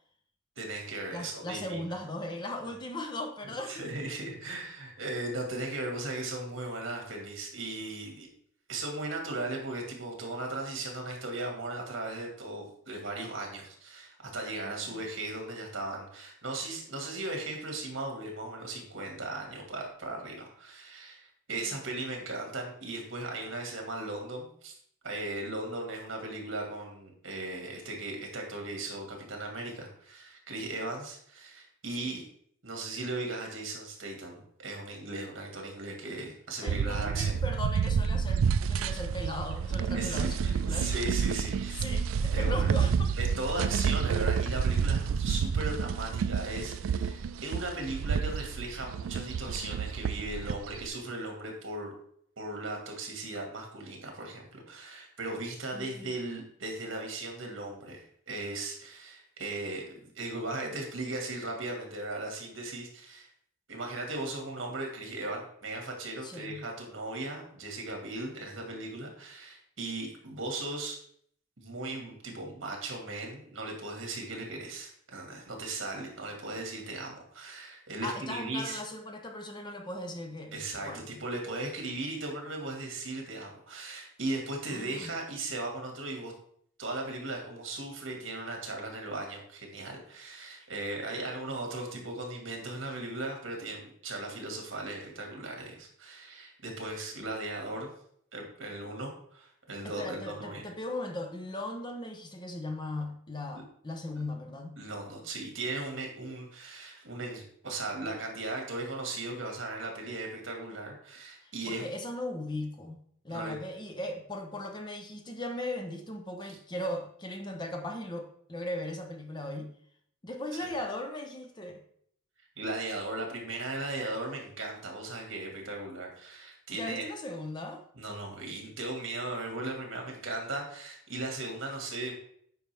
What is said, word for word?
Tenés que ver Las, eso. las Y segundas dos, eh, las últimas dos, perdón. sí, eh, no tenés que ver, cosas que son muy buenas las pelis. Y, y son muy naturales porque es tipo toda una transición de una historia de amor a través de, todo, de varios años. Hasta llegar a su vejez donde ya estaban. No, sé- no sé si vejez, pero sí madurez, más o menos cincuenta años para, para arriba. Esas pelis me encantan. Y después hay una que se llama London. Eh, London es una película con eh, este, que, este actor que hizo Capitán América, Chris Evans. Y no sé si le ubicas a Jason Statham. Es un inglés, un actor inglés que hace películas de acción. Perdone que suele hacer, que suele ser pelado, suele ser pelado en Es- sus películas. sí, sí, sí. Sí, te Es, conozco. una- es todo acción, de verdad. Y la película es súper dramática. Es, es una película que refleja muchas situaciones que vive el hombre, que sufre el hombre por, por la toxicidad masculina, por ejemplo. Pero vista desde, Mm. el- desde la visión del hombre. Es, eh, digo, vas a- te explica así rápidamente, ¿verdad? La síntesis. Imagínate vos sos un hombre, Chris Evans, mega fachero, te deja Sí, a tu novia, Jessica Biel, en esta película, y vos sos muy tipo macho man, no le puedes decir que le querés, ¿entendés? No te sale, no le puedes decir te amo. Le Ah, estás en una escribís, relación con esta persona y no le puedes decir que. exacto, Bueno. tipo le puedes escribir y todo, pero no le puedes decir te amo. Y después te deja y se va con otro y vos, toda la película es como sufre y tiene una charla en el baño, genial. Eh, hay algunos otros tipos de condimentos en la película, pero tienen charlas filosofales espectaculares. Después Gladiador, el, el uno, el dos, Espera, el te, dos te, no te vi. pido un momento. London me dijiste que se llama la, la segunda, ¿verdad? London, sí, tiene un, un, un, o sea, la cantidad de actores conocidos que vas a ver en la peli es espectacular. Y Porque es, esa no ubico. La no verdad le- que, y eh, por, por lo que me dijiste ya me vendiste un poco y quiero, quiero intentar capaz y lo, logré ver esa película hoy. Después sí. Gladiador me dijiste. Gladiador, la primera de Gladiador me encanta, vos sabes que es espectacular. ¿Ya viste la Tiene, segunda? no, no, y tengo miedo de ver, porque la primera me encanta y la segunda no sé.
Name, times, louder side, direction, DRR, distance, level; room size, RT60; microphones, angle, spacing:
voice 1, 0.6-1.8 3.7-8.3 8.7-24.7 25.0-32.2 32.6-37.4 39.9-41.9 42.3-42.7 43.2-51.9 52.4-63.3 63.7-71.0 71.6-78.8 80.5-86.3 86.8-97.9 98.3-100.6 104.8-111.9 113.3-113.5 120.6-120.7 122.6-127.1 128.0-132.1, right 2 dB, 70° right, 2 dB, 2.1 m, -37 dB
voice 2, 1.1-3.8 14.6-15.1 32.0-32.1 36.6-40.9 41.7-43.1 55.7-56.2 66.2-66.6 78.0-81.2 84.7-85.1 99.8-104.8 111.4-113.0 113.2-119.7 120.2-121.8 126.7-127.8, left 1 dB, 20° left, 4 dB, 0.8 m, -38 dB
sound 1, 36.7-50.9, right 6 dB, 85° right, 0.3 m, -29 dB
9.2 x 5.1 x 3.4 m, 0.65 s
head